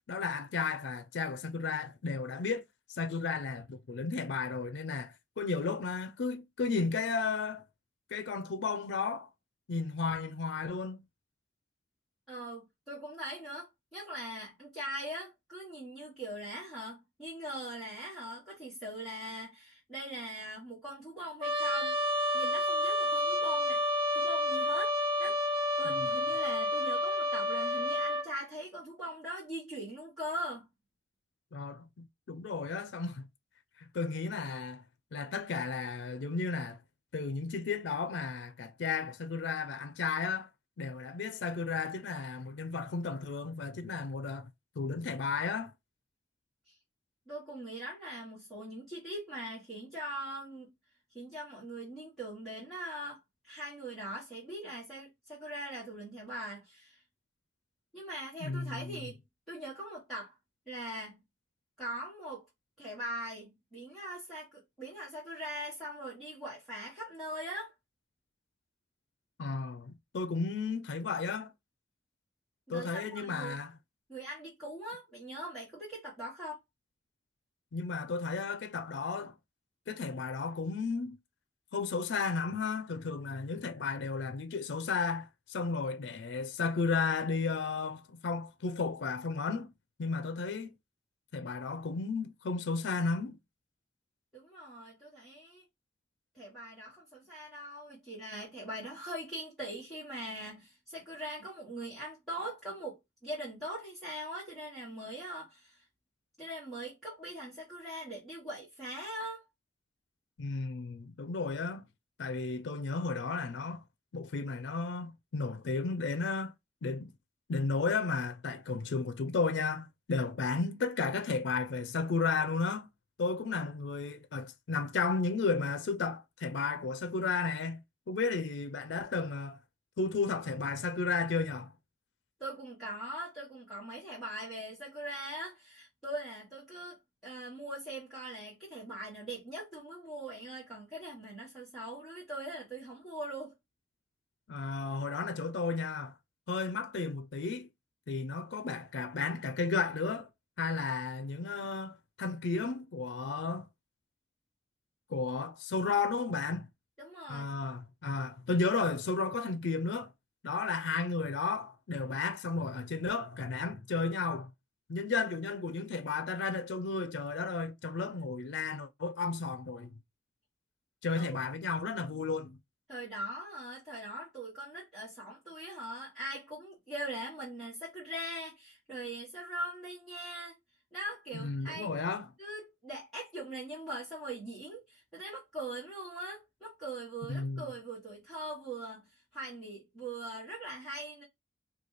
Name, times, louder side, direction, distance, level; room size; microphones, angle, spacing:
voice 1, 0.1-2.6 2.9-7.6 8.1-9.3 9.7-11.0 26.0-26.1 31.5-33.3 33.8-34.8 35.1-36.8 37.1-40.5 40.8-44.5 44.8-45.7 58.4-59.0 69.4-71.5 72.7-73.8 77.7-79.4 79.9-81.2 81.7-89.7 90.0-90.8 91.3-93.4 110.4-111.9 112.2-113.8 114.1-116.5 116.8-117.1 117.5-122.9 123.2-129.6 130.0-131.7 144.5-146.2 146.5-147.7 148.1-150.3 150.6-153.7 155.1-156.7 157.3-160.1 160.4-164.5 164.9-169.9 171.0-172.6 181.3-182.3 187.3-187.7, left 4 dB, 85° left, 0.4 m, -33 dB
voice 2, 12.3-22.0 22.3-23.8 24.1-30.7 46.7-46.8 47.3-50.7 51.1-53.2 53.4-57.0 57.9-59.2 59.5-60.4 60.7-61.2 61.8-62.5 62.8-67.7 72.7-73.6 74.1-76.6 94.3-95.6 96.3-105.8 106.4-109.4 132.4-143.6 157.0-157.5 171.2-171.4 172.9-180.6 180.9-181.9 182.4-191.2, right 1 dB, ahead, 1.1 m, -41 dB
Trumpet, 21.4-28.3, left 1 dB, 30° right, 0.6 m, -30 dB
4.0 x 2.3 x 3.1 m
head